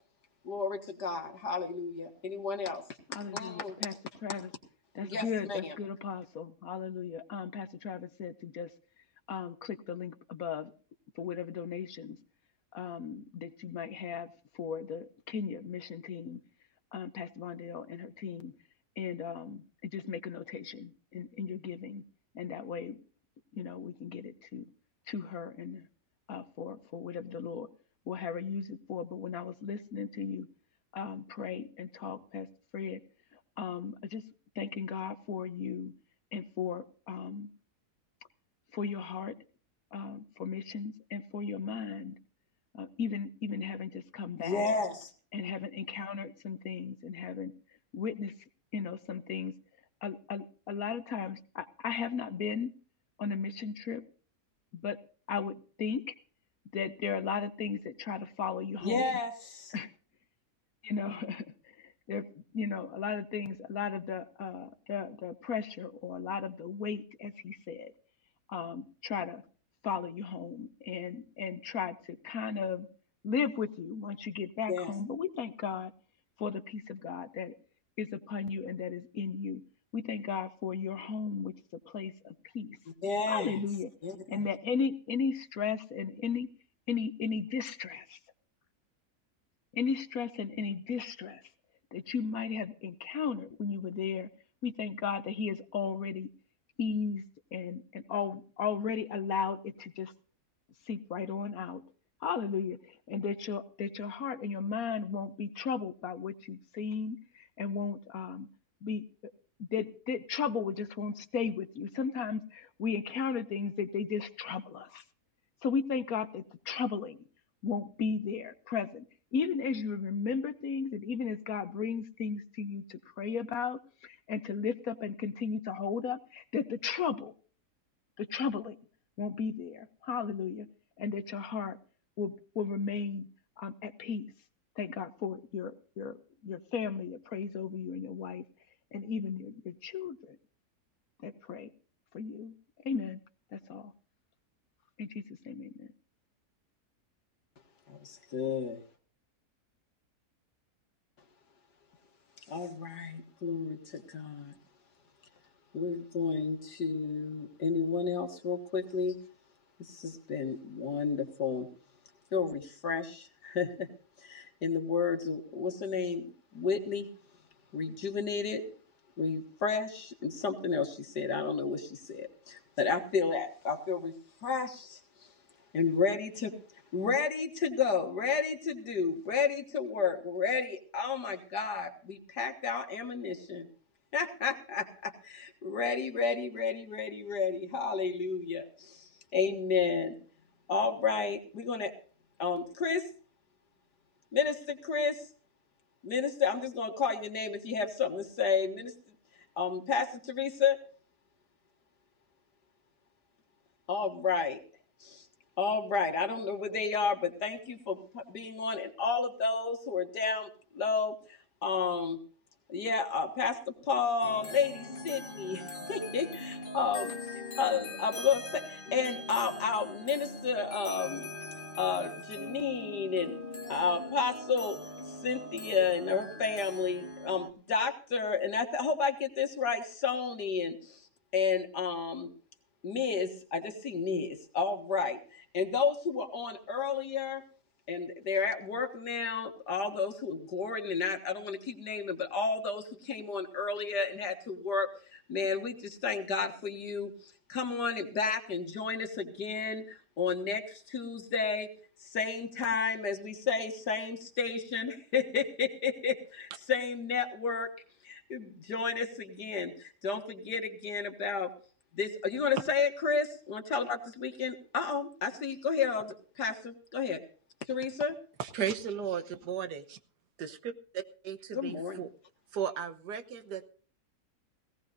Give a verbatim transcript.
Glory to God. Hallelujah. Anyone else? Hallelujah. Mm-hmm. Pastor Travis. That's yes, good. Ma'am. That's good, Apostle. Hallelujah. Um, Pastor Travis said to just um, click the link above for whatever donations um, that you might have for the Kenya mission team, um, Pastor Mondale and her team, and, um, and just make a notation in, in your giving, and that way, you know, we can get it to to her and uh, for for whatever the Lord will have her use it for. But when I was listening to you um, pray and talk, Pastor Fred, um, I just thanking God for you and for um, for your heart um, for missions and for your mind, uh, even even having just come back yes. and having encountered some things and having witnessed, you know, some things. A, a, a lot of times, I, I have not been on a mission trip, but I would think that there are a lot of things that try to follow you home. Yes. you know, there, you know, a lot of things, a lot of the, uh, the the pressure or a lot of the weight, as he said, um, try to follow you home and and try to kind of live with you once you get back yes. home. But we thank God for the peace of God that is upon you and that is in you. We thank God for your home, which is a place of peace. Yes. Hallelujah. Yes. And that any any stress and any any any distress, any stress and any distress that you might have encountered when you were there, we thank God that he has already eased and, and all, already allowed it to just seep right on out. Hallelujah. And that your that your heart and your mind won't be troubled by what you've seen and won't um, be that, that trouble just won't stay with you. Sometimes we encounter things that they just trouble us. So we thank God that the troubling won't be there present. Even as you remember things and even as God brings things to you to pray about and to lift up and continue to hold up, that the trouble, the troubling won't be there. Hallelujah. And that your heart will, will remain um, at peace. Thank God for your, your, your family that prays over you and your wife and even your, your children that pray for you. Amen. That's all. In Jesus' name, amen. That's good. All right. Glory to God. We're going to, anyone else real quickly? This has been wonderful. Feel refreshed. In the words of, what's her name? Whitney. Rejuvenated, refreshed, and something else she said. I don't know what she said. But I feel that. I feel refreshed and ready to ready to go, ready to do, ready to work, ready. Oh my God. We packed our ammunition. ready, ready, ready, ready, ready. Hallelujah. Amen. All right. We're going to, um, Chris, Minister Chris, Minister, I'm just going to call your name if you have something to say. Minister, um, Pastor Teresa. All right. All right. I don't know where they are, but thank you for being on. And all of those who are down low. Um, yeah, uh, Pastor Paul, Lady Sydney. um, uh, I'm going to say, and uh, our minister, um, uh, Janine, and uh, Apostle Cynthia and her family, um, Doctor, and I, th- I hope I get this right, Sony and and um, Miz. I just see Miz. All right. And those who were on earlier and they're at work now, all those who are Gordon, and I, I don't want to keep naming, but all those who came on earlier and had to work, man, we just thank God for you. Come on and back and join us again on next Tuesday. Same time, as we say, same station, same network. Join us again. Don't forget again about this. Are you going to say it, Chris? You want to tell about this weekend? Uh-oh, I see. Go ahead, Pastor. Go ahead. Teresa? Praise the Lord. Good morning. The scripture that came to Good me, morning. For, for I reckon that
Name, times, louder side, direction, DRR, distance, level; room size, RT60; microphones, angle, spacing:
voice 1, 0.4-2.8 3.3-3.8 5.0-5.7 44.4-45.1 58.8-59.7 74.7-74.9 83.0-83.6 84.0-84.4 147.9-148.8 152.5-154.5 155.7-159.2 159.8-161.7 162.3-163.9 164.2-166.3 166.5-167.1 167.7-168.6 169.2-174.1 174.4-175.0 175.7-176.5 176.9-183.7 184.1-190.2 190.7-191.9 192.4-193.0 194.3-195.2 196.0-198.9 199.6-200.8 203.9-204.6 205.0-205.2 205.6-210.5 210.7-212.2 212.7-213.6 213.9-215.6 215.9-217.1 217.6-221.3 221.8-223.3 223.7-224.8 225.1-231.0 231.3-232.3 232.8-237.4 237.9-247.1 247.5-251.7 252.0-257.7 258.0-261.5 261.9-267.2 267.7-268.2 271.5-272.0, left 5 dB, 85° left, 5 dB, 2.2 m, -31 dB
voice 2, 3.1-3.9 4.2-4.5 4.9-8.7 9.3-10.7 11.1-12.2 12.7-16.4 16.9-18.5 19.0-22.0 22.3-23.0 23.5-24.7 25.1-25.9 26.3-27.7 28.1-30.5 30.9-32.5 32.7-33.0 33.3-34.2 34.6-35.9 36.3-37.5 38.7-39.3 39.9-42.1 42.7-44.6 45.3-47.5 47.9-48.3 48.7-49.5 50.0-52.7 53.2-54.0 54.7-55.0 55.3-56.1 56.7-59.1 59.7-59.9 60.8-61.5 61.8-67.9 68.5-69.4 69.8-72.9 73.2-75.9 76.4-77.5 78.0-79.6 79.9-81.5 81.9-82.8 83.3-83.9 84.3-86.5 86.9-88.2 89.7-91.4 91.9-94.3 94.6-96.3 96.8-97.2 97.5-100.1 100.9-101.8 102.2-108.5 108.8-109.0 109.6-115.0 115.6-117.2 117.6-119.0 119.3-127.3 128.2-128.8 129.2-130.7 131.0-131.8 132.2-133.3 133.6-134.3 134.8-136.2 136.4-138.4 138.9-140.4 141.2-141.7 142.1-142.6 142.8-143.2 143.5-143.9 145.0-145.9, left 6 dB, 65° left, 12 dB, 1.3 m, -35 dB
sound 1, 214.2-227.5, left 2 dB, 35° left, 1.3 m, -42 dB
voice 3, 268.4-270.0 270.4-272.1 272.5-273.7, right 8 dB, 80° right, 10 dB, 1.6 m, -36 dB
18.5 x 17.0 x 2.6 m, 0.41 s
omnidirectional pair, 1.7 m